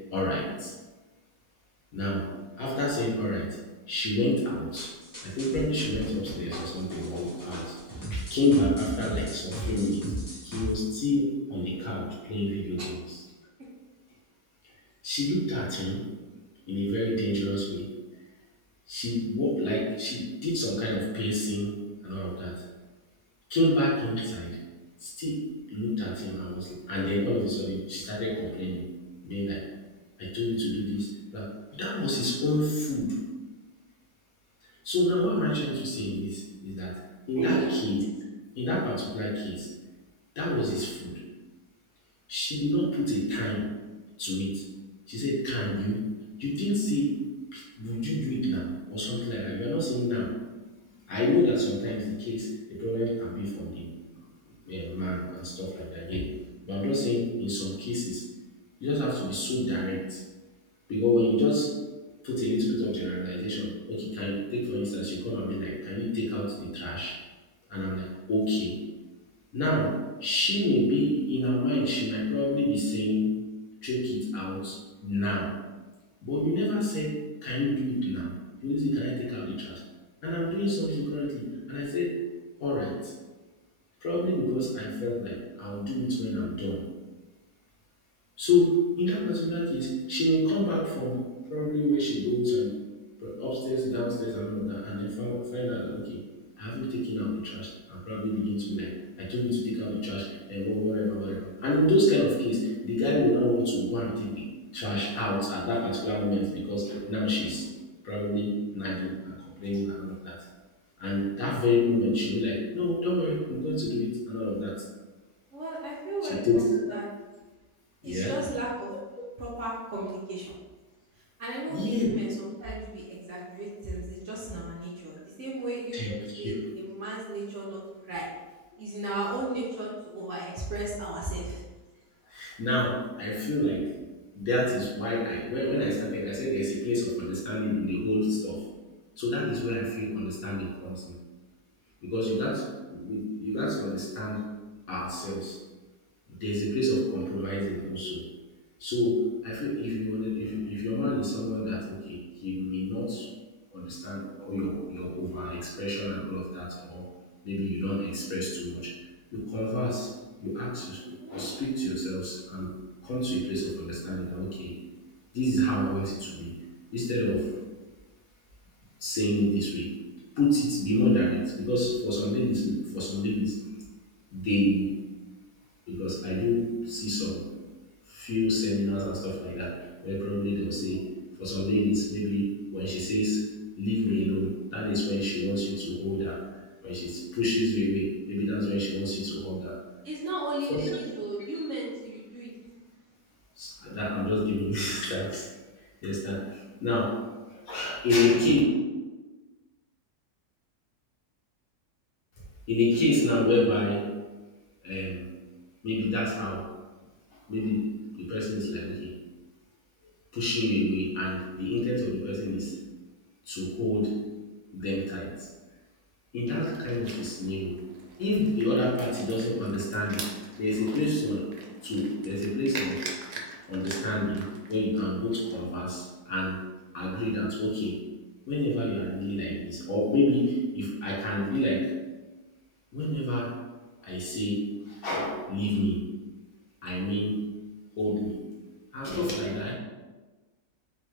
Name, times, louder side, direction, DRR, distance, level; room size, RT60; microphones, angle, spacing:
voice 1, 0.1-0.7 1.9-2.3 2.6-3.6 3.9-4.9 5.2-7.7 8.1-10.0 10.4-13.2 15.0-16.1 16.7-17.9 18.9-21.7 22.0-22.5 23.5-24.6 25.0-28.9 29.2-29.6 30.2-31.5 31.7-33.2 34.8-37.0 37.3-38.0 38.5-39.7 40.4-41.2 42.3-43.7 44.2-44.6 45.1-46.0 46.4-47.2 47.5-50.3 51.1-53.9 54.7-56.2 56.6-58.2 58.8-60.2 60.9-61.7 62.2-67.2 67.7-68.8 69.5-69.9 70.2-73.3 73.8-75.5 76.2-77.1 77.4-78.3 78.6-79.8 80.2-82.1 82.6-83.1 84.0-86.8 88.4-91.2 91.5-92.7 93.2-96.2 96.6-98.9 99.2-104.4 104.7-110.4 111.0-114.7 116.4-116.8 118.0-118.3 121.7-122.1 125.9-126.6 132.3-133.9 134.3-138.6 139.2-141.2 142.0-144.4 144.9-145.6 146.4-148.2 148.8-153.3 153.7-157.1 157.4-158.9 159.3-160.1 160.4-162.7 163.0-164.7 165.3-166.5 166.9-167.5 169.0-169.9 170.4-173.6 174.3-174.9 175.9-177.4 178.1-181.0 181.4-183.4 183.8-189.8 190.7-191.0 193.6-195.5 196.0-197.1 197.5-198.6 202.7-204.1 204.8-205.3 205.8-206.6 207.3-207.9 208.2-209.1 210.3-212.8 213.5-214.2 214.7-215.5 216.3-217.8 218.2-221.5 221.8-223.1 223.7-226.6 226.9-228.0 228.5-231.9 232.9-233.5 234.0-236.0 236.8-237.4 238.0-238.4 238.9-239.7, left 1 dB, 65° left, -4 dB, 1.3 m, -29 dB
sound 1, 4.8-10.7, right 1 dB, 25° left, 0.4 m, -36 dB
voice 2, 37.4-37.7 115.5-117.0 118.0-118.9 119.4-120.5 121.4-127.8 128.1-128.3 128.8-131.6 160.9-161.4 180.6-181.0 190.0-192.5, right 1 dB, 60° right, -5 dB, 0.8 m, -35 dB
sound 2, 216.5-225.6, right 3 dB, 80° right, 1.1 m, -43 dB
3.5 x 2.6 x 3.1 m, 1.2 s
omnidirectional pair, 1.7 m